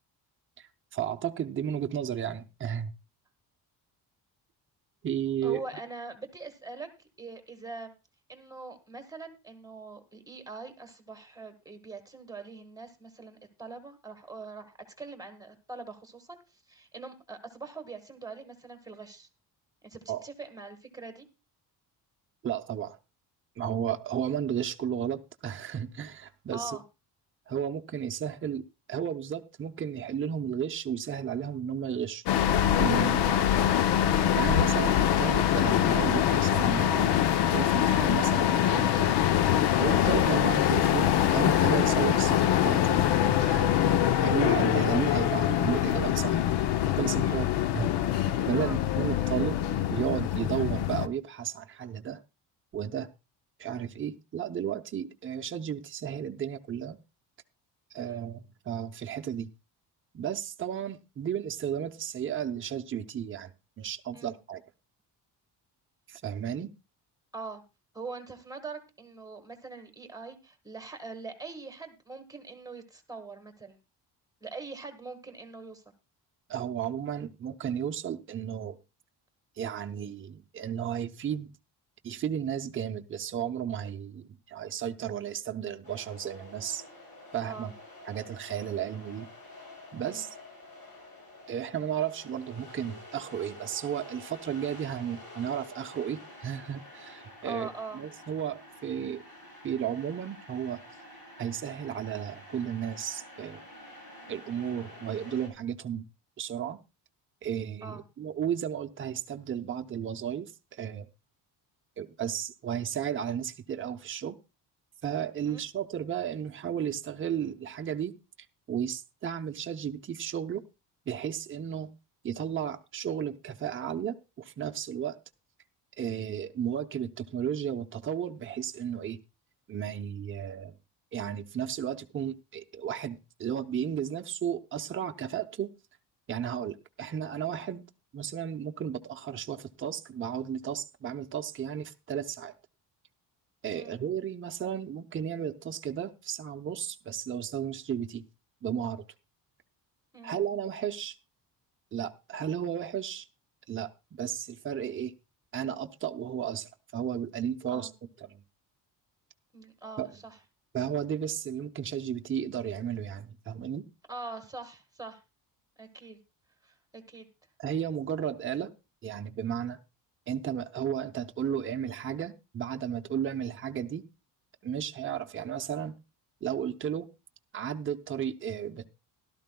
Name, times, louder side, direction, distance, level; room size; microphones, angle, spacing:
voice 1, 0.6-2.9 5.0-5.6 20.1-20.3 22.4-23.0 23.6-26.7 27.5-32.2 32.8-33.3 34.3-37.2 37.5-39.2 39.8-43.8 44.2-46.4 46.9-47.9 48.4-49.6 49.9-52.2 52.7-53.1 53.6-57.0 57.9-59.5 60.1-64.6 66.1-66.7 76.5-78.8 79.6-81.5 82.0-86.8 87.3-87.7 88.0-89.3 89.9-90.3 91.5-97.7 97.9-99.2 99.6-100.8 101.4-103.6 104.3-106.0 106.4-106.8 107.4-111.1 112.0-114.4 115.0-118.1 118.7-120.6 121.1-121.9 122.2-125.2 126.0-129.2 129.7-130.8 131.1-135.7 136.3-137.8 138.1-142.5 143.6-148.2 148.6-149.0 150.2-151.1 151.9-153.3 153.7-153.9 154.2-155.1 155.5-157.9 158.2-158.4 160.0-160.1 160.7-163.9 167.6-168.7 169.0-169.8 170.3-174.0 174.6-175.9 176.4-177.1 177.5-178.9, right 9 dB, 30° right, 0.7 m, -33 dB
voice 2, 5.4-6.9 7.2-7.9 8.3-19.3 19.8-21.3 26.5-26.8 33.2-33.5 47.3-47.5 48.5-48.8 58.0-58.3 64.1-64.4 67.3-67.6 67.9-73.8 74.4-75.8 87.4-87.7 90.0-90.3 97.4-98.0 107.8-108.0 115.4-115.6 143.7-144.0 150.1-150.4 157.7-157.9 159.5-160.4 164.1-165.2 165.8-166.2 166.6-167.3, right 3 dB, 10° right, 1.6 m, -43 dB
sound 1, 32.3-51.1, left 10 dB, 85° left, 0.8 m, -24 dB
sound 2, 85.8-105.5, left 1 dB, 65° left, 6.9 m, -49 dB
16.5 x 12.5 x 2.3 m
cardioid pair, 145°, 39 cm